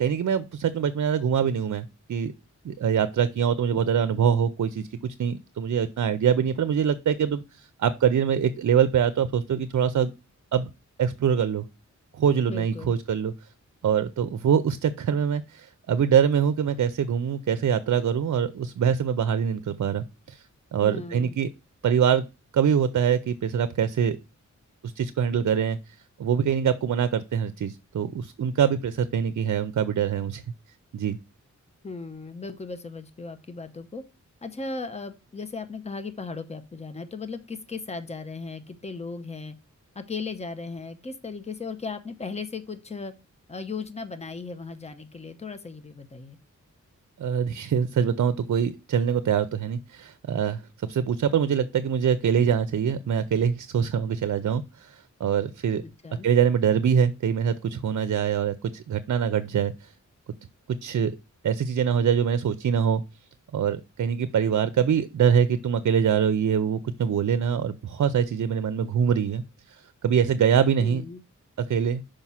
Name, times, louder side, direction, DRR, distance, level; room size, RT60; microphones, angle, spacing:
voice 1, 0.0-2.3 2.6-4.9 5.2-10.1 10.5-10.7 11.0-11.6 12.2-13.3 13.8-20.4 20.7-21.5 21.8-22.3 22.5-24.2 24.8-25.8 26.2-30.4 30.9-31.2 47.2-55.8 56.2-59.9 60.8-61.2 61.4-63.0 63.5-69.4 70.0-71.0 71.6-72.0, right 8 dB, 65° right, 14 dB, 0.6 m, -24 dB
voice 2, 12.5-13.0 20.8-21.3 31.8-34.0 34.4-39.6 39.9-43.1 43.5-46.4 56.0-56.3 70.8-71.2, left 4 dB, 20° left, 9 dB, 0.9 m, -36 dB
6.0 x 5.1 x 5.7 m, 0.28 s
wide cardioid pair, 115°, 31 cm